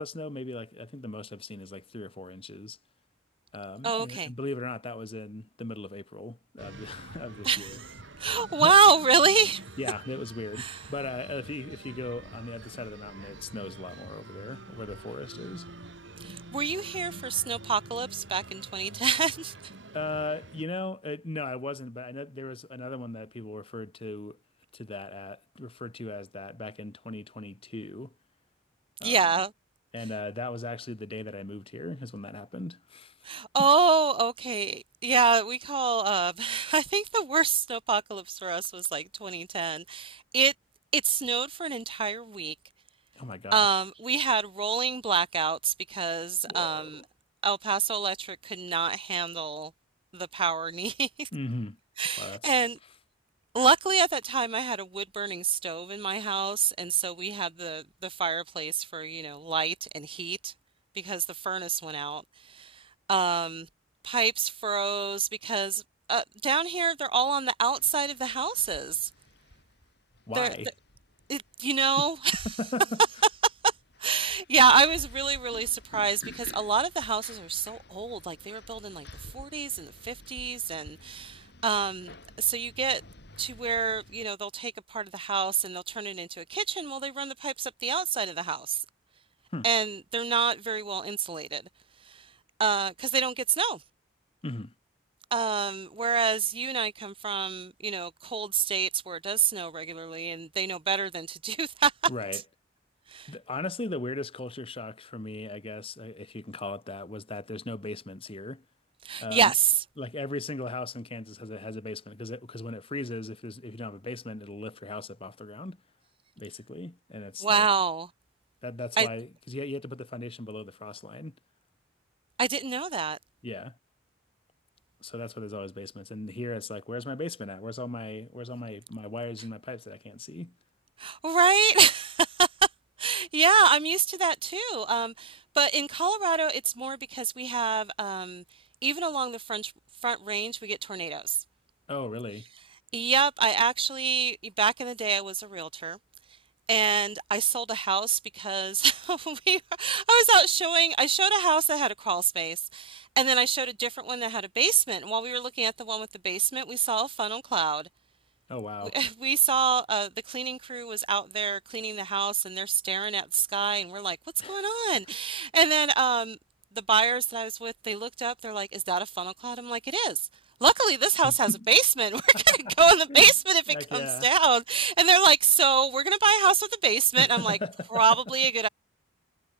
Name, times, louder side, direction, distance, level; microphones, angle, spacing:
voice 1, 0.0-2.8 3.5-7.8 8.6-8.7 9.8-15.7 19.9-24.4 24.7-28.1 29.0-29.2 29.9-33.1 33.6-33.7 43.2-43.8 46.5-47.0 51.3-51.8 52.2-52.5 70.3-70.7 72.6-73.0 89.5-89.7 94.4-94.7 102.1-102.4 103.3-108.6 109.2-109.5 110.0-115.8 116.4-117.7 118.6-121.3 123.4-123.7 125.0-130.5 141.9-142.4 158.5-159.0 164.4-164.9 171.2-171.6 173.1-173.3 173.7-174.3 177.2-178.0, left 2 dB, 30° left, 1.3 m, -37 dB
voice 2, 3.8-4.3 7.4-7.7 8.2-9.6 10.6-10.8 16.2-19.5 29.0-29.5 33.2-40.5 40.9-42.5 43.5-47.0 47.4-49.7 50.1-51.3 52.0-52.8 53.5-60.5 61.0-62.2 62.6-62.7 63.1-63.7 64.0-65.8 66.1-69.1 70.3-70.5 71.3-72.4 73.4-73.7 74.0-79.1 79.3-83.0 83.4-88.8 89.6-91.6 92.6-93.8 95.3-101.9 103.1-103.3 109.0-109.7 117.4-118.1 119.0-119.1 122.4-123.2 131.0-132.7 133.0-138.4 138.8-139.7 140.0-141.4 142.9-146.0 146.7-157.9 158.9-164.2 164.5-166.4 166.8-170.2 170.6-177.6 177.9-178.7, right 6 dB, 30° right, 0.8 m, -26 dB
sound 1, 6.6-20.6, right 2 dB, 75° right, 3.3 m, -46 dB
sound 2, 67.8-84.3, left 1 dB, 60° left, 7.3 m, -50 dB
head